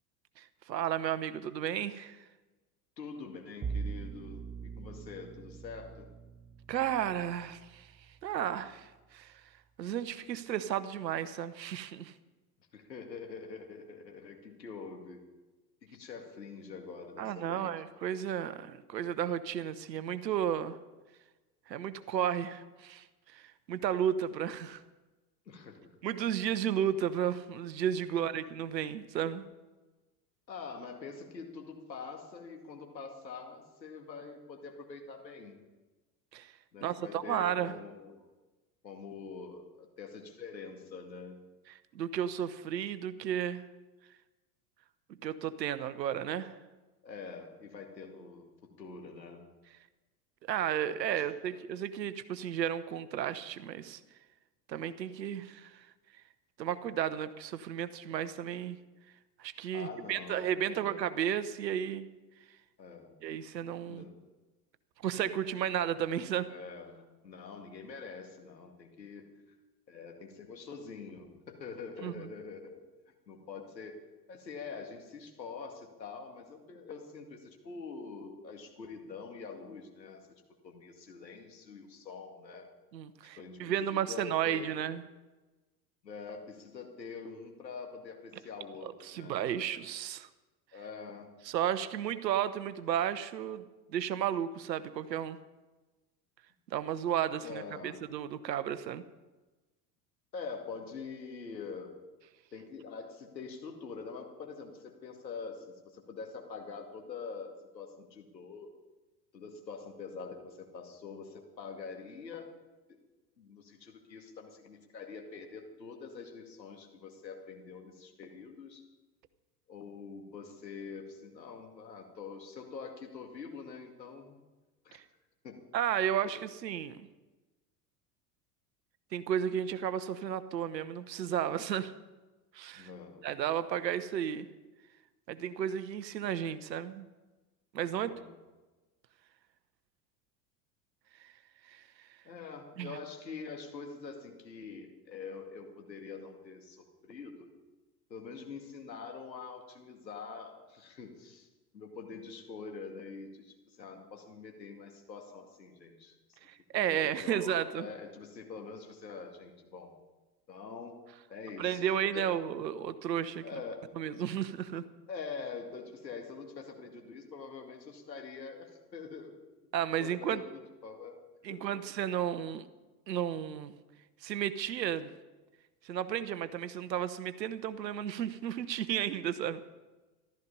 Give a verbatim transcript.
Fala, meu amigo, tudo bem? Tudo bem, querido? E com você, tudo certo? Cara, ah, às vezes a gente fica estressado demais, sabe? O que que houve? O que que te aflige agora Ah, dessa não, é vez? coisa, coisa da rotina, assim, é muito, é muito corre, muita luta pra, muitos dias de luta para os dias de glória que não vem, sabe? Ah, mas pensa que tudo passa e quando passar você vai poder aproveitar bem, né? Você Nossa, vai ter tomara como, como ter essa diferença, né? do que eu sofri, do que do que eu tô tendo agora, né? É, e vai ter no futuro, né? Ah, é, eu sei que, eu sei que, tipo assim, gera um contraste, mas também tem que tomar cuidado, né? Porque sofrimento demais também acho que Ah, arrebenta, arrebenta com a não. cabeça e aí, e aí você não É. consegue curtir mais nada também, sabe? É, não, ninguém merece, não. Tem que, é, tem que ser gostosinho. Uhum. Não pode ser. Assim, é, a gente se esforça e tal, mas eu, eu sinto isso, é tipo a escuridão e a luz, né? Essa dicotomia, silêncio e o som, né? Hum. Então a gente Vivendo uma precisa senoide, ter, né? né, precisa ter um para poder apreciar o outro, Altos e né? baixos. É, Só acho que muito alto e muito baixo deixa maluco, sabe? Qualquer um. Dá uma zoada assim na cabeça é, do, do cabra, sabe? é, pode. Tem que, há que se ter estrutura, né? Mas, por exemplo, você pensa assim, se você pudesse apagar toda a situação de dor, toda a situação pesada que você passou, você pagaria, no sentido que isso também significaria perder todas as lições que você aprendeu nesses períodos? Ou você, assim, não, ah, tô- se eu estou aqui, estou vivo, né? Então, Ah, eu acho que assim, tem coisa que a gente acaba sofrendo à toa mesmo, não precisava, sabe? Aí não, dava pra pagar isso aí. Aí tem coisa que ensina a gente, sabe? Mas não é tudo. sim. É, eu acho que as coisas assim que é, eu eu poderia não ter sofrido, pelo menos me ensinaram a otimizar o meu poder de escolha, né? E de, tipo assim, ah, não posso me meter em mais situação assim, gente. Isso aqui para mim É, é, exato. não, é, tipo assim, pelo menos tipo assim, ah, gente, bom, então é Aprendeu isso. aí, né, o, o trouxa que não é mesmo. É, então, tipo assim, aí, se eu não tivesse aprendido isso, provavelmente eu estaria Ah, mas enquanto, sofrendo de forma. enquanto você não, não se metia, você não aprendia, mas também você não tava se metendo, então o problema não, não tinha ainda, sabe?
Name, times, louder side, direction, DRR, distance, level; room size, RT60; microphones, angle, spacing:
voice 1, 0.4-2.2 6.7-7.9 8.2-9.3 9.8-12.1 17.2-20.8 21.7-24.8 26.0-29.4 36.3-36.5 36.8-37.8 41.7-43.6 45.2-46.5 50.5-54.0 54.7-55.8 56.6-58.8 59.4-62.1 63.2-64.0 65.0-66.5 72.0-72.3 82.9-85.0 88.8-90.3 91.4-95.4 96.7-99.0 124.9-125.0 125.7-127.1 129.1-131.9 132.5-132.9 133.2-134.5 135.3-137.0 137.7-138.1 141.2-141.3 141.7-141.8 142.8-143.0 156.5-157.9 161.6-163.4 164.0-164.8 169.7-170.4 171.4-172.6 173.1-173.7 174.2-175.1 175.8-179.6, right 10 dB, 80° right, 13 dB, 1.0 m, -33 dB
voice 2, 3.0-6.1 12.7-15.2 15.8-17.7 25.5-25.9 28.1-28.3 30.5-35.6 36.7-38.3 38.8-41.4 47.0-49.4 51.1-51.3 56.7-57.0 59.7-61.1 62.8-63.2 63.9-64.1 66.5-69.3 69.9-72.8 73.3-74.0 74.3-80.3 80.6-82.7 83.4-84.8 86.0-89.4 90.7-91.3 97.4-98.0 100.3-101.9 102.5-108.7 109.3-112.5 112.9-113.0 113.4-118.8 119.7-124.4 124.8-125.0 125.4-125.6 126.3-126.4 132.7-133.2 137.9-138.4 142.2-147.5 148.1-151.5 151.7-156.5 156.7-159.9 160.5-160.9 161.3-162.3 163.4-163.8 165.1-169.4 170.0-171.2 171.5-171.6, left 5 dB, 90° left, 3 dB, 2.3 m, -45 dB
Bowed string instrument, 3.6-8.7, right 6 dB, 15° right, 0.5 m, -42 dB
14.5 x 13.0 x 5.5 m, 1.2 s
hypercardioid pair, 80°, 49 cm